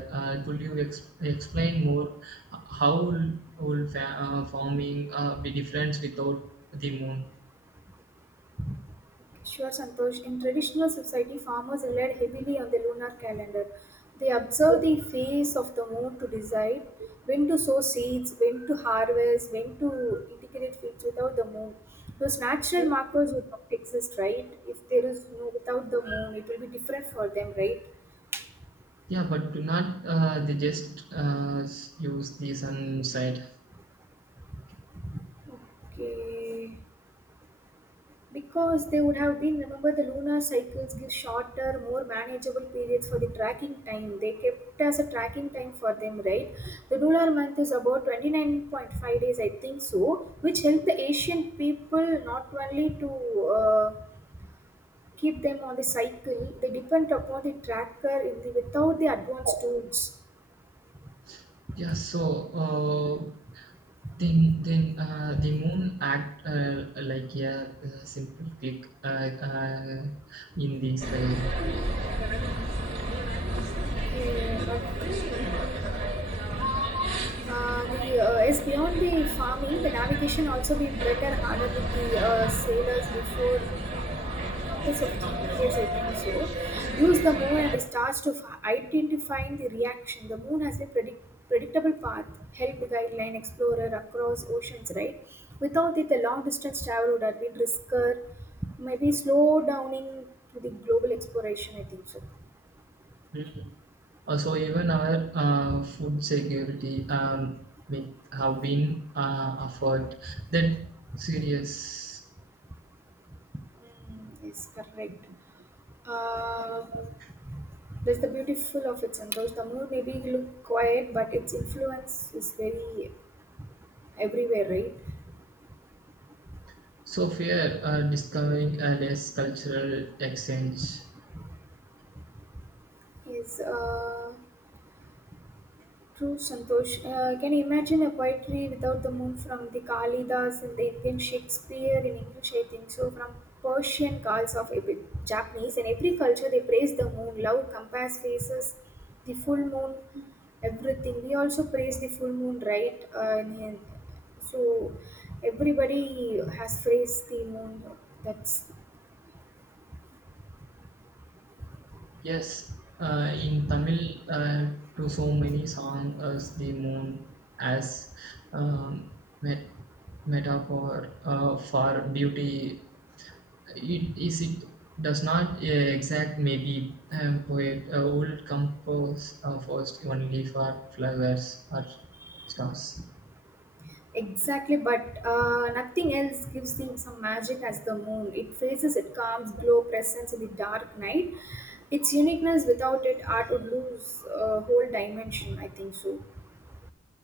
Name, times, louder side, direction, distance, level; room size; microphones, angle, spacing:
voice 1, 0.0-6.5 6.7-7.3 11.8-11.9 14.7-14.8 17.0-17.1 22.8-22.9 29.1-33.5 59.5-59.6 61.3-61.4 61.8-63.7 64.1-71.5 77.8-78.1 79.7-79.9 103.3-103.7 104.3-107.6 107.9-110.9 111.2-112.2 114.2-114.3 116.7-117.3 127.1-131.0 150.1-150.3 162.2-162.7 163.0-167.2 167.6-169.1 169.4-169.7 170.3-172.8 173.2-173.4 173.7-174.7 175.0-182.0 182.6-182.9 189.5-189.6, right 3 dB, 50° right, 0.7 m, -29 dB
voice 2, 9.4-13.7 14.2-16.8 17.3-20.2 20.5-21.7 22.2-23.4 23.9-27.8 28.3-28.4 36.0-36.8 38.3-53.9 55.2-60.1 61.9-62.0 74.1-74.8 77.5-83.7 84.7-91.1 91.5-92.2 92.6-95.1 95.6-98.2 98.8-100.2 100.5-102.0 114.1-115.1 116.1-116.9 117.5-117.6 118.0-122.1 122.3-123.1 124.2-124.9 133.3-134.4 136.2-141.4 141.7-142.2 142.5-143.3 143.6-145.0 145.3-148.7 149.3-150.0 150.6-153.8 154.5-154.9 155.4-157.9 158.2-158.3 163.4-163.8 165.1-165.2 182.3-182.5 184.1-196.2, right 1 dB, 10° right, 0.6 m, -28 dB
sound 1, 71.0-87.8, right 1 dB, 35° right, 2.0 m, -31 dB
13.5 x 6.9 x 8.3 m
head